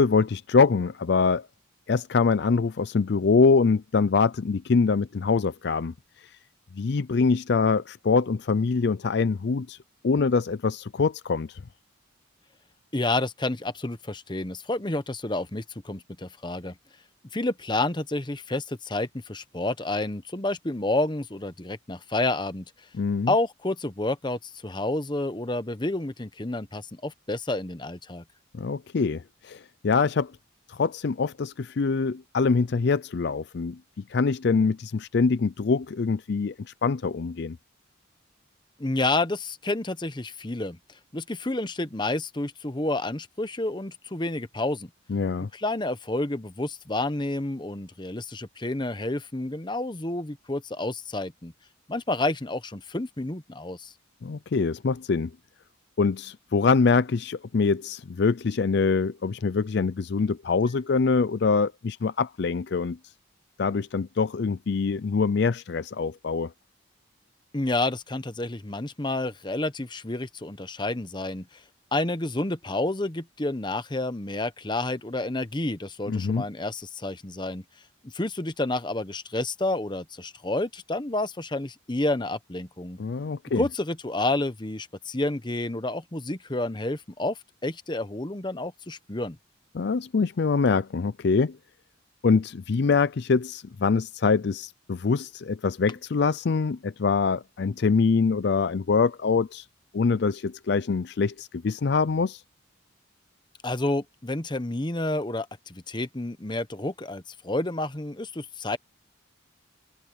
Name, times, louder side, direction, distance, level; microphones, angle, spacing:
voice 1, 0.0-1.5 1.9-5.9 6.7-9.8 10.0-11.6 23.0-23.3 28.5-30.3 30.7-33.8 34.1-36.5 36.8-37.6 45.1-45.5 54.2-55.3 56.0-63.0 63.6-66.5 76.1-76.4 83.0-83.6 89.7-91.6 92.2-99.6 99.9-102.4, left 4 dB, 55° left, 0.4 m, -24 dB
voice 2, 12.9-16.7 17.3-22.6 23.3-28.2 38.8-40.8 41.1-44.9 45.4-51.5 51.9-53.9 67.5-71.4 71.9-77.6 78.0-83.0 83.5-89.4 103.6-108.8, left 2 dB, 20° left, 1.0 m, -29 dB
head